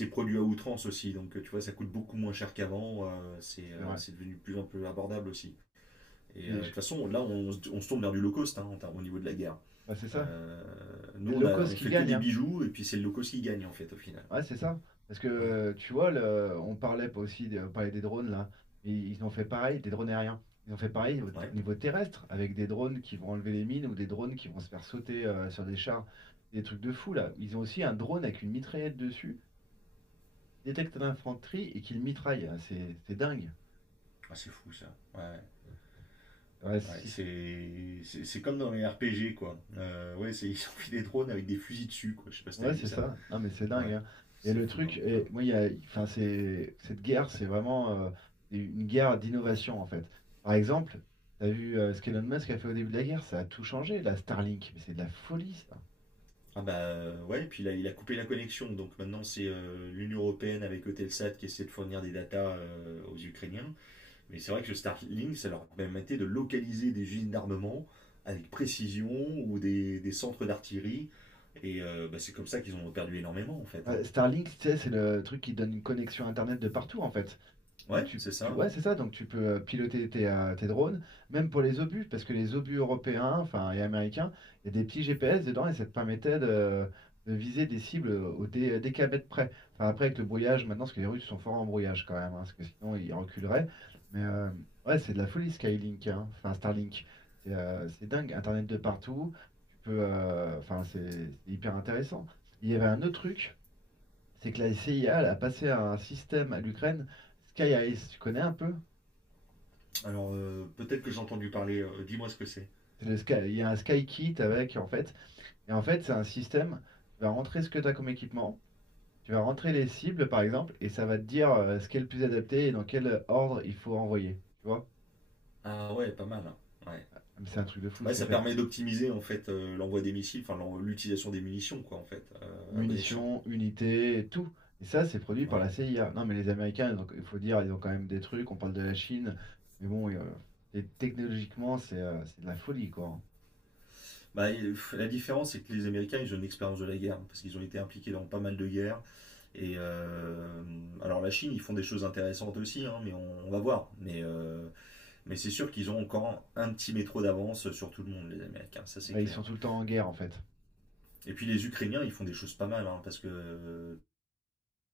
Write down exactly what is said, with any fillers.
c'est produit à outrance aussi, donc tu vois, ça coûte beaucoup moins cher qu'avant, euh, c'est euh, ouais. devenu de plus en plus abordable aussi. Et euh, de toute façon, là, on, on se tourne vers du low cost hein, au niveau de la guerre. Bah, c'est ça. Euh, nous, on, a, on fait gagne, que des bijoux, hein. Et puis c'est le low cost qui gagne, en fait, au final. Ouais, c'est ça. Parce que, tu vois, le, on parlait pas aussi de, on parlait des drones, là. Ils, ils ont fait pareil, des drones aériens. Ils ont fait pareil au ouais. niveau terrestre, avec des drones qui vont enlever les mines ou des drones qui vont se faire sauter euh, sur des chars. Des trucs de fou, là. Ils ont aussi un drone avec une mitraillette dessus, détecte l'infanterie et qui le mitraille. C'est dingue. Ah, c'est fou, ça. Ouais. Ouais, ouais, c'est comme dans les R P G quoi. Euh, ouais, ils ont fait des drones avec des fusils dessus quoi. Je sais pas si ouais, c'est ça. ça. Non mais c'est dingue. Ouais. Hein. Et le truc, et, moi, y a, enfin, cette guerre, c'est vraiment euh, une guerre d'innovation en fait. Par exemple, tu as vu euh, ce qu'Elon Musk a fait au début de la guerre, ça a tout changé. La Starlink, mais c'est de la folie ça. Ah bah ouais, et puis là il a coupé la connexion, donc maintenant c'est euh, l'Union Européenne avec Eutelsat qui essaie de fournir des datas euh, aux Ukrainiens. Mais c'est vrai que le Starlink, ça leur permettait de localiser des usines d'armement avec précision ou des, des centres d'artillerie. Et euh, bah, c'est comme ça qu'ils ont perdu énormément en fait. Euh, Starlink, tu sais, c'est le truc qui donne une connexion internet de partout en fait. Ouais, c'est ça. Tu, ouais, c'est ça. Donc tu peux piloter tes, euh, tes drones, même pour les obus, parce que les obus européens, enfin et américains, il y a des petits G P S dedans et ça te permettait de, de viser des cibles au des, des kilomètres près. Enfin après avec le brouillage, maintenant, parce que les Russes sont forts en brouillage quand même, hein, parce que sinon ils reculeraient. Mais euh, ouais, c'est de la folie Skylink, hein. Enfin Starlink, c'est euh, dingue, Internet de partout. Tu peux, enfin euh, c'est hyper intéressant. Il y avait un autre truc, c'est que la C I A elle a passé un système à l'Ukraine, Sky Ice, tu connais un peu? Alors euh, peut-être que j'ai entendu parler. Euh, Dis-moi ce que c'est. Il y a un Sky Kit avec en fait, et en fait c'est un système. Tu vas rentrer ce que tu as comme équipement. Tu vas rentrer les cibles par exemple et ça va te dire euh, ce qui est le plus adapté et dans quel ordre il faut envoyer, tu vois. Ah ouais, pas mal. Ouais. C'est un truc de fou. Ouais, ça fait. Permet d'optimiser en fait euh, l'envoi des missiles, enfin l'utilisation des munitions quoi en fait. Euh, munitions, unités, tout. Et ça c'est produit ouais. par la C I A. Non mais les Américains, donc, il faut dire, ils ont quand même des trucs, on parle de la Chine, mais bon, euh, et technologiquement c'est euh, de la folie quoi. Bah, la différence, c'est que les Américains, ils ont une expérience de la guerre, parce qu'ils ont été impliqués dans pas mal de guerres. Et euh, alors la Chine, ils font des choses intéressantes aussi, hein, mais on, on va voir. Mais, euh, mais c'est sûr qu'ils ont encore un petit métro d'avance sur tout le monde, les Américains. Ça, c'est bah, ils sont tout le temps en guerre, en fait. Et puis les Ukrainiens, ils font des choses pas mal, hein, parce que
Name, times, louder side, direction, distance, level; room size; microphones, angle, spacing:
voice 1, 0.0-5.5 5.9-9.6 10.1-14.3 15.4-15.5 21.3-21.5 34.3-35.4 36.3-36.4 36.8-43.0 43.7-44.0 44.4-44.9 56.6-74.0 77.9-78.7 109.9-112.6 125.6-126.5 126.9-127.0 128.0-133.2 135.5-135.6 143.9-159.7 161.2-164.0, equal, 10° left, 0.6 m, -37 dB
voice 2, 9.9-10.3 11.3-12.2 14.3-14.8 15.1-18.5 18.8-20.4 20.7-29.3 30.6-33.5 36.6-37.2 42.6-50.0 50.4-51.0 51.4-55.6 73.9-77.4 78.1-78.2 78.5-99.5 99.8-102.2 102.6-103.5 104.4-107.3 107.6-108.8 113.0-118.5 119.3-124.3 124.6-124.8 127.4-128.4 132.7-134.5 134.8-139.5 139.8-140.4 140.7-143.2 159.1-160.4, equal, 25° right, 0.8 m, -33 dB
3.4 x 2.1 x 3.7 m
head